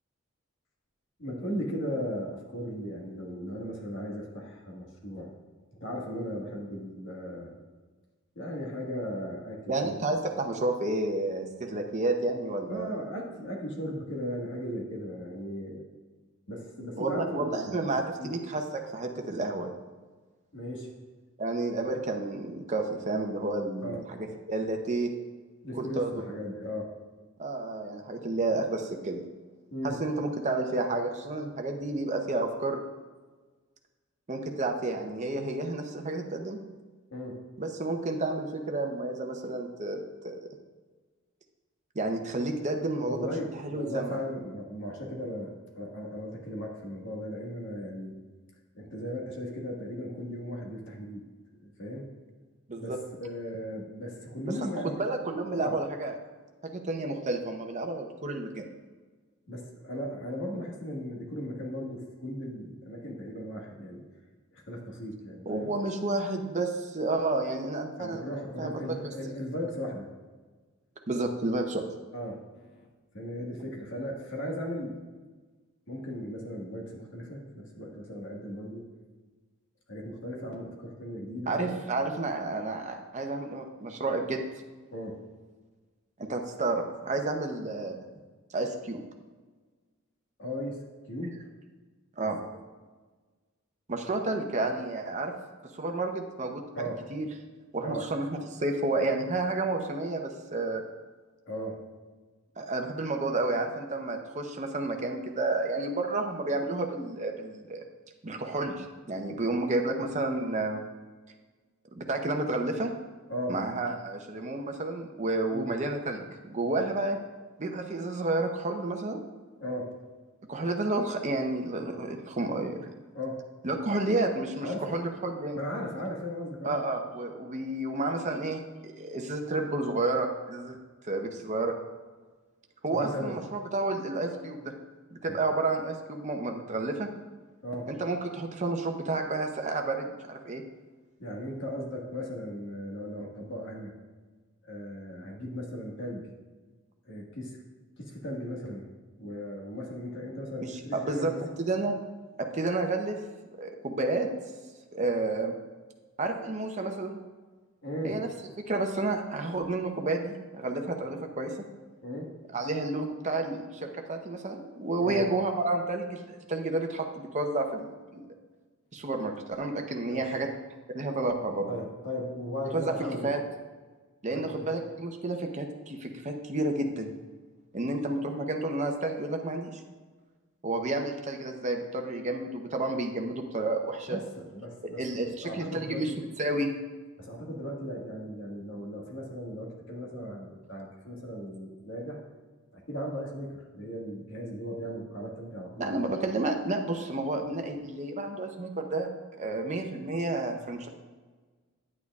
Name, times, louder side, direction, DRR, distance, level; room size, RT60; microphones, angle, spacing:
voice 1, 1.2-5.3 5.8-7.6 8.3-9.9 12.7-15.8 16.5-18.3 20.5-20.9 23.8-24.0 25.6-26.9 29.7-30.0 37.1-37.4 43.0-48.1 48.7-51.2 51.6-52.1 52.7-55.0 55.5-55.8 59.5-64.0 64.5-65.7 67.9-70.1 72.1-72.9 73.1-75.0 75.9-78.9 79.9-81.8 84.9-85.1 90.4-90.8 91.1-91.4 92.4-92.5 96.7-97.0 97.8-98.0 101.4-101.8 113.3-113.6 115.5-115.7 119.6-119.9 123.1-123.4 124.6-124.9 125.5-126.8 132.9-133.4 135.3-135.4 137.6-137.9 141.2-143.9 144.6-146.2 147.0-147.6 148.0-148.9 149.2-151.5 157.8-158.2 161.0-161.1 162.0-162.3 165.0-165.3 170.0-170.3 171.7-173.3 174.3-174.7 184.1-186.2 187.2-192.2 192.7-196.0, equal, 60° left, -1 dB, 1.6 m, -37 dB
voice 2, 9.7-13.0 17.0-19.7 21.4-25.1 25.8-26.1 27.4-29.2 29.8-32.8 34.3-36.6 37.6-40.3 41.9-43.2 43.5-44.2 52.7-53.0 54.8-56.1 56.6-58.6 65.5-68.3 68.6-69.1 71.1-71.9 81.5-84.4 86.2-88.0 88.5-89.0 92.2-92.4 93.9-95.3 95.8-97.3 97.7-100.8 102.6-107.8 108.2-110.8 111.9-112.9 113.5-117.2 117.6-119.2 120.5-122.9 123.6-125.6 126.6-130.8 131.0-131.7 132.8-134.7 135.2-137.1 137.9-140.6 150.6-151.3 151.6-152.0 152.4-153.2 153.6-154.3 154.9-155.6 156.2-157.2 158.0-158.3 158.6-161.7 162.5-168.2 168.9-170.5 170.9-171.7 172.7-172.9 173.2-173.4 174.2-177.1 177.7-179.8 180.6-184.2 185.0-186.7 195.8-199.1 199.4-200.9, right 2 dB, 35° right, 4 dB, 0.8 m, -31 dB
9.7 x 8.7 x 2.4 m, 1.3 s
head